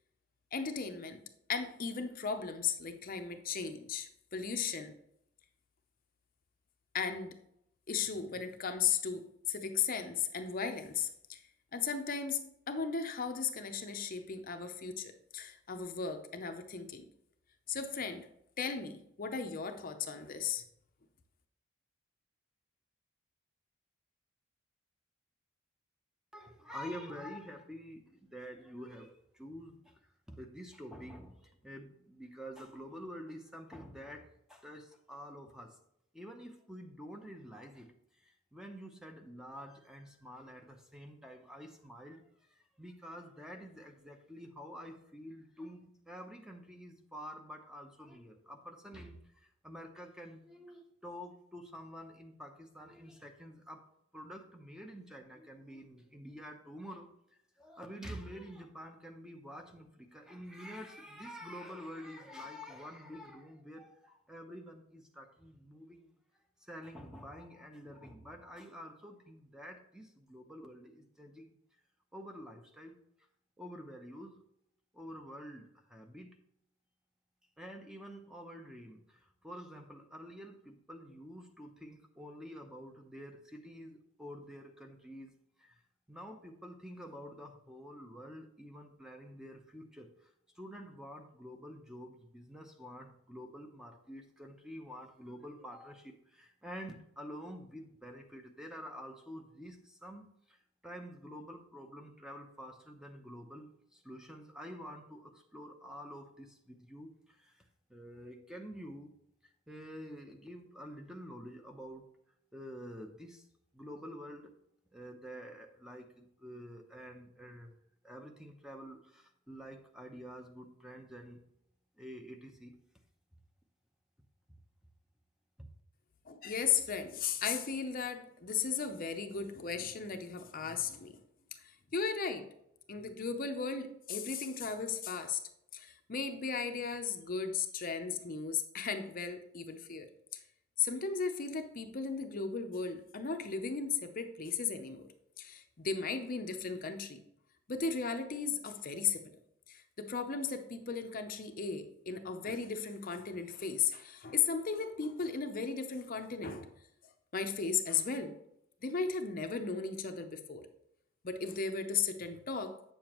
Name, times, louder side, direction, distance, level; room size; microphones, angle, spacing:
voice 1, 0.5-1.2 1.5-4.9 6.9-7.4 7.9-11.4 11.7-17.0 17.7-18.3 18.6-20.6 126.3-131.2 131.5-132.5 132.9-135.4 135.7-140.4 140.8-145.1 145.4-147.2 147.7-149.3 149.7-156.7 157.3-158.4 158.8-160.7 161.2-162.8, left 6 dB, 40° left, 0.6 m, -36 dB
voice 2, 26.3-30.0 30.3-35.8 36.1-37.9 38.2-42.2 42.8-53.8 54.1-57.1 57.6-66.1 66.6-71.6 72.1-72.9 73.6-74.3 74.9-76.3 77.6-85.3 85.6-85.7 86.1-100.6 100.8-107.6 107.9-109.1 109.7-112.1 112.5-113.5 113.7-114.5 114.9-117.7 118.0-121.4 122.0-122.8 125.6-125.7, equal, 5° right, 0.8 m, -48 dB
8.5 x 6.9 x 3.0 m
head